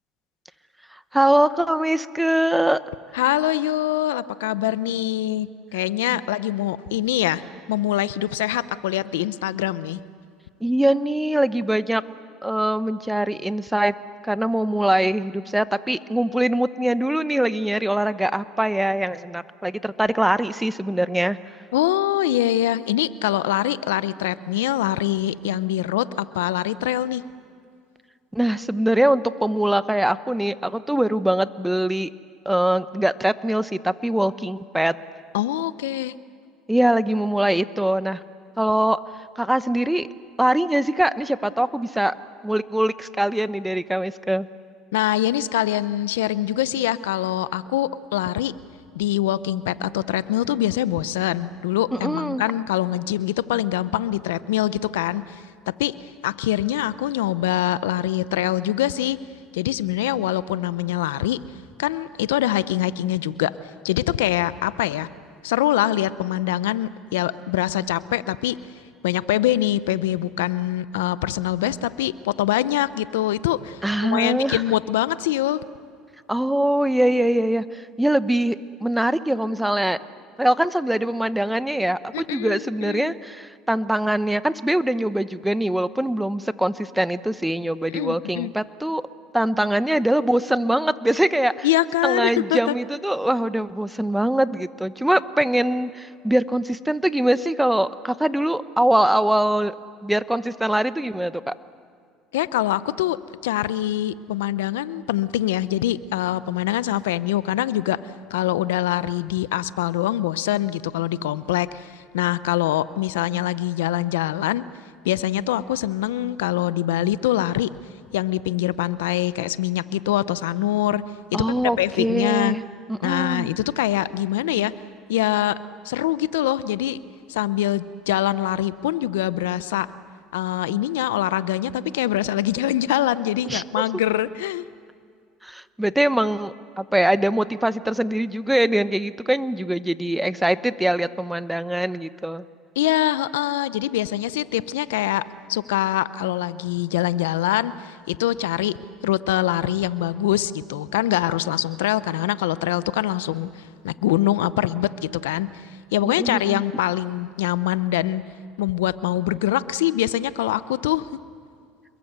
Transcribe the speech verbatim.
Halo Kak Miske. Halo Yul, apa kabar nih? Kayaknya lagi mau ini ya, memulai hidup sehat aku lihat di Instagram nih. Iya nih, lagi banyak eh, mencari insight karena mau mulai hidup sehat, tapi ngumpulin moodnya dulu nih, lagi nyari olahraga apa ya yang enak. Lagi tertarik lari sih sebenarnya. Oh iya ya, ini kalau lari, lari treadmill, lari yang di road apa lari trail nih? Nah, sebenarnya untuk pemula kayak aku nih, aku tuh baru banget beli eh, nggak treadmill sih, tapi walking pad. Oh, oke. Iya, lagi memulai itu. Nah, kalau kakak sendiri lari nggak sih Kak? Ini siapa tahu aku bisa ngulik-ngulik sekalian nih dari Kak Miske. Nah ya ini sekalian sharing juga sih ya, kalau aku lari di walking pad atau treadmill tuh biasanya bosen. Dulu emang Mm-mm. kan kalau nge-gym gitu paling gampang di treadmill gitu kan. Tapi akhirnya aku nyoba lari trail juga sih. Jadi sebenarnya walaupun namanya lari, kan itu ada hiking-hikingnya juga. Jadi tuh kayak apa ya, seru lah lihat pemandangan, ya berasa capek tapi banyak P B nih. P B bukan eh, personal best tapi foto banyak gitu. Itu lumayan bikin Ah. mood banget sih Yul. Oh iya iya iya iya. Ya lebih menarik ya kalau misalnya rel kan sambil ada pemandangannya ya. Aku juga sebenarnya tantangannya kan sebenarnya udah nyoba juga nih walaupun belum sekonsisten itu sih nyoba di Mm, walking mm. pad tuh tantangannya adalah bosen banget. Biasanya kayak Iya kan? setengah jam itu tuh wah udah bosen banget gitu. Cuma pengen biar konsisten tuh gimana sih kalau kakak dulu awal-awal biar konsisten lari tuh gimana tuh kak? Kayak kalau aku tuh cari pemandangan penting ya. Jadi eh, pemandangan sama venue. Kadang juga kalau udah lari di aspal doang bosen gitu kalau di komplek. Nah kalau misalnya lagi jalan-jalan, biasanya tuh aku seneng kalau di Bali tuh lari yang di pinggir pantai kayak Seminyak gitu atau Sanur. Itu kan Oh, ada oke. pavingnya. Nah Mm-mm. itu tuh kayak gimana ya? Ya seru gitu loh. Jadi sambil jalan lari pun juga berasa eh, ininya olahraganya tapi kayak berasa lagi jalan-jalan jadi nggak mager. Berarti emang apa ya ada motivasi tersendiri juga ya dengan kayak gitu kan juga jadi excited ya lihat pemandangan gitu. Iya, heeh. Jadi biasanya sih tipsnya kayak suka kalau lagi jalan-jalan itu cari rute lari yang bagus gitu. Kan nggak harus langsung trail. Kadang-kadang kalau trail tuh kan langsung naik gunung apa ribet gitu kan. Ya pokoknya cari yang Mm-mm. paling nyaman dan membuat mau bergerak sih biasanya kalau aku tuh.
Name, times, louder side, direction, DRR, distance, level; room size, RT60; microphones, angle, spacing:
voice 1, 1.1-2.8 6.1-6.2 10.6-12.0 12.4-13.9 14.2-21.4 28.3-32.1 32.4-34.9 36.7-38.2 38.6-39.0 39.4-40.1 40.4-42.1 42.4-44.5 51.9-52.4 73.8-74.6 76.3-80.0 80.4-89.0 89.3-91.7 92.0-99.7 100.0-101.5 121.3-122.6 122.9-123.5 133.5-133.6 135.4-142.4 156.0-156.6, right 1 dB, 5° right, 14 dB, 1.0 m, -22 dB
voice 2, 3.1-7.4 7.7-10.0 21.7-27.2 35.3-36.1 44.9-48.5 48.9-59.2 59.5-61.4 61.8-63.6 63.8-65.1 65.4-68.6 69.0-75.6 82.1-83.1 87.9-88.5 91.6-92.7 102.3-114.6 115.0-117.7 118.1-121.0 121.3-122.6 123.0-124.7 125.1-125.6 125.8-127.0 127.3-129.9 130.3-134.6 142.8-148.8 149.0-158.2 158.6-161.1, left 14 dB, 90° left, 17 dB, 0.6 m, -24 dB
28.5 x 21.5 x 8.1 m, 2.3 s
hypercardioid pair, 80°, 0 cm